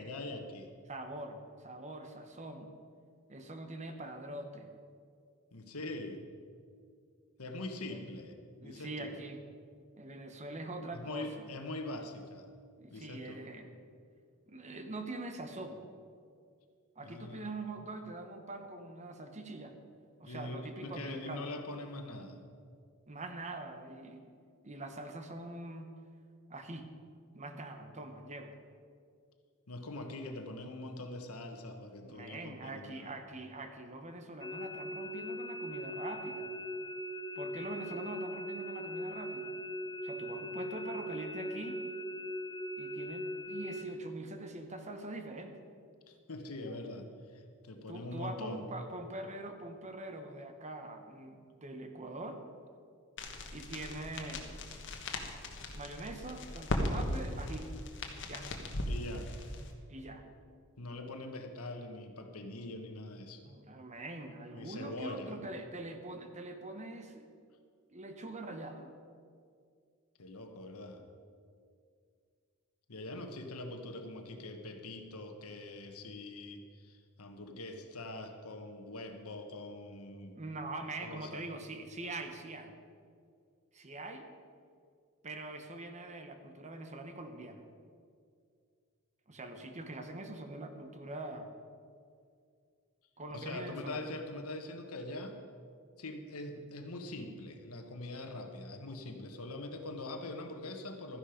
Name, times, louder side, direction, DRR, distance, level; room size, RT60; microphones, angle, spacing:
voice 1, 0.0-0.7 5.5-6.2 7.4-8.3 8.6-9.1 10.9-12.5 12.9-13.4 17.0-17.5 20.2-22.4 29.7-33.1 46.1-48.6 58.8-59.3 60.8-63.4 64.5-65.4 70.2-71.0 72.9-80.4 81.0-81.5 93.3-95.4 96.0-101.2, left 2 dB, 80° left, 5 dB, 1.3 m, -43 dB
voice 2, 0.9-2.7 3.3-4.7 7.9-8.1 8.6-9.4 10.0-11.5 12.8-13.7 14.5-15.8 16.9-19.7 20.2-21.5 23.1-24.2 24.6-25.9 26.5-26.9 27.3-28.5 32.1-36.5 37.4-39.5 40.0-41.8 42.8-45.6 47.9-52.4 53.5-54.6 55.7-57.7 58.2-58.5 59.9-60.2 63.4-67.3 67.9-68.9 80.3-82.8 83.7-84.3 85.2-87.6 89.3-91.5 93.2-94.0, right 2 dB, 30° right, 6 dB, 1.1 m, -43 dB
sound 1, 34.4-43.8, equal, 15° left, 0.5 m, -40 dB
sound 2, 53.2-59.7, left 1 dB, 55° left, 1.3 m, -38 dB
13.0 x 10.5 x 5.1 m, 2.2 s
head